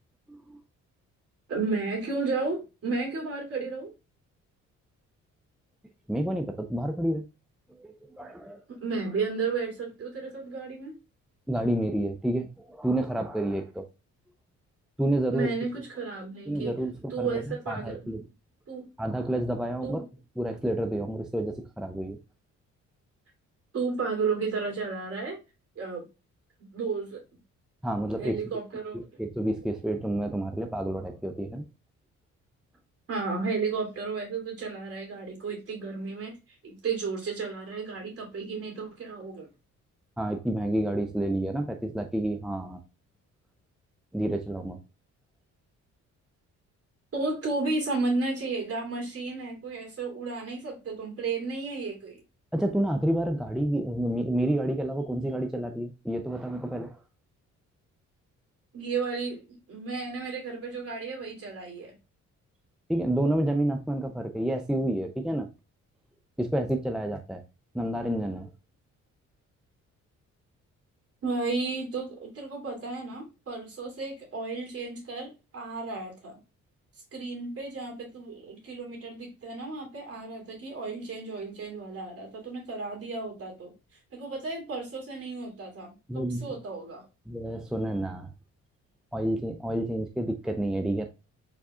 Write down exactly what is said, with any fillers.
मैं क्यों जाऊं? मैं क्यों बाहर खड़ी रहूं? मेरे को नहीं पता, तू बाहर खड़ी है। मैं भी अंदर बैठ सकती हूँ तेरे साथ गाड़ी में। गाड़ी मेरी है, ठीक है? तूने खराब करी है एक तो। तूने जरूर मैंने कुछ खराब नहीं किया। तू ऐसा पागल तू आधा क्लच दबाया ऊपर, पूरा एक्सीलेटर दिया हूँ, इसकी वजह से खराब हुई है। तू पागलों की तरह चला रहा है दो। हाँ मतलब एक सौ बीस की स्पीड तुम में तुम्हारे लिए पागलों टाइप की होती है। हाँ हेलीकॉप्टर वैसे तो चला रहा है गाड़ी को, इतनी गर्मी में इतने जोर से चला रहा है गाड़ी, तपेगी नहीं तो क्या होगा? हाँ इतनी महंगी गाड़ी इसलिए ली है ना, पैंतीस लाख की। हाँ धीरे चलाऊंगा। तो तो भी समझना चाहिए, मशीन है, कोई ऐसा उड़ा नहीं सकते तुम, प्लेन नहीं है ये कोई। अच्छा तूने आखिरी बार गाड़ी मे, मेरी गाड़ी के अलावा कौन सी गाड़ी चला दी है ये तो बता मेरे को पहले। ये वाली मैंने मेरे घर पे जो गाड़ी है वही चलाई है। ठीक है, दोनों में जमीन आसमान का फर्क है। ये ऐसी हुई है, ठीक है ना, इसको ऐसे ही चलाया जाता है, नमदार इंजन है भाई। तो तेरे को पता है ना, परसों से एक ऑयल चेंज कर आ रहा था स्क्रीन पे, जहाँ पे तू किलोमीटर दिखता है ना वहां पे आ रहा था कि ऑयल चेंज ऑयल चेंज वाला आ रहा था। तूने करा दिया होता तो मेरे को पता है परसों से नहीं होता था, कब से होता होगा? सुने ना, ऑयल ऑयल चेंज की दिक्कत नहीं है, ठीक है?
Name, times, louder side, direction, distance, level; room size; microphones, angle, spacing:
voice 1, 1.5-3.9 8.8-10.9 15.3-16.7 17.1-18.0 18.7-18.9 19.8-20.0 23.7-25.4 25.7-26.0 26.7-27.2 28.2-29.1 33.1-36.3 36.6-39.5 47.1-52.2 58.7-61.9 71.2-76.4 77.1-83.7 84.1-87.0, right 4 dB, 50° right, 2.8 m, -33 dB
voice 2, 6.1-7.2 7.7-8.6 11.5-13.8 15.0-15.5 16.5-18.3 19.0-20.0 20.4-22.2 27.8-28.4 29.2-31.7 40.2-42.8 44.1-44.8 52.5-57.0 62.9-65.5 66.4-67.4 67.7-68.5 86.1-86.5 87.3-88.3 89.1-91.1, right 1 dB, ahead, 0.5 m, -29 dB
4.6 x 4.1 x 2.4 m
cardioid pair, 90°, 30 cm